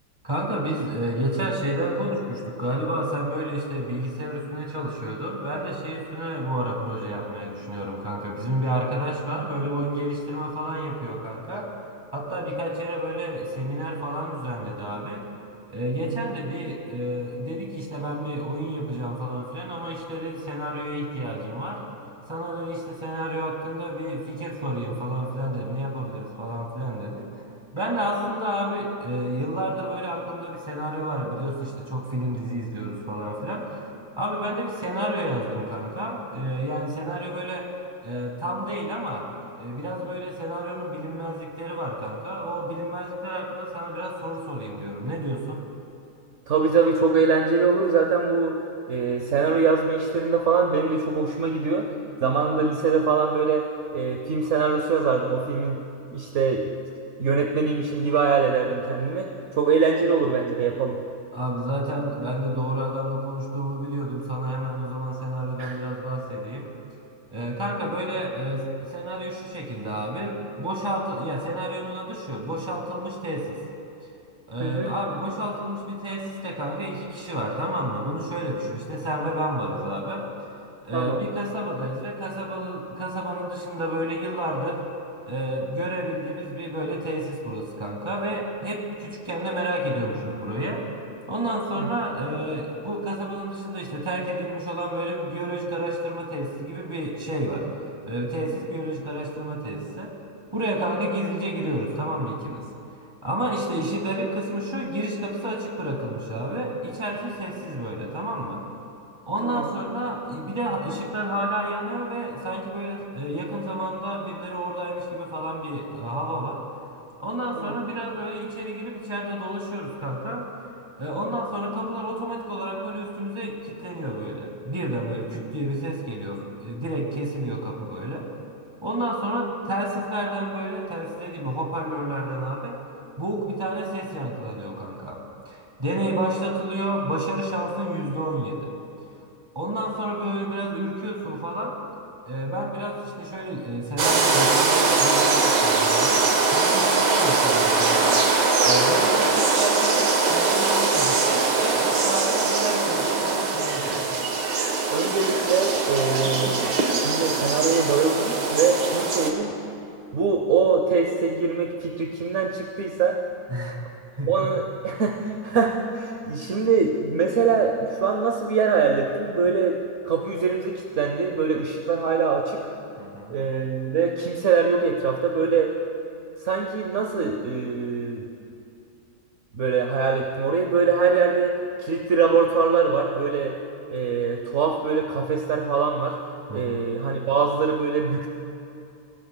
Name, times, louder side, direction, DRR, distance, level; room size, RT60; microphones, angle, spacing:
voice 1, 0.2-11.7 12.1-15.3 15.7-21.8 22.3-27.3 27.7-33.9 34.2-37.7 38.0-39.3 39.6-45.6 61.3-66.7 67.3-73.6 74.5-80.3 80.8-84.8 85.3-90.9 91.3-97.7 98.0-100.1 100.5-102.7 103.2-108.6 109.3-116.6 117.2-120.5 121.0-128.3 128.8-132.8 133.2-138.7 139.6-141.8 142.3-148.2 148.6-154.3 163.5-163.8 164.2-164.5 173.0-173.4 186.5-186.8, right 1 dB, 15° right, 0 dB, 1.8 m, -30 dB
voice 2, 16.0-16.4 46.5-48.6 48.9-51.9 52.2-53.7 53.9-55.8 56.1-56.7 57.2-61.0 65.6-65.8 74.6-74.9 80.9-81.2 91.8-91.9 109.4-109.7 117.6-117.8 154.9-159.5 160.1-163.2 164.3-169.8 170.0-172.7 173.3-175.7 176.4-178.3 179.5-183.5 183.9-186.2 186.5-188.3, right 5 dB, 55° right, 3 dB, 0.9 m, -23 dB
sound 1, 144.0-159.3, right 4 dB, 90° right, 1.8 m, -22 dB
22.5 x 17.5 x 2.2 m, 2.7 s
omnidirectional pair, 1.8 m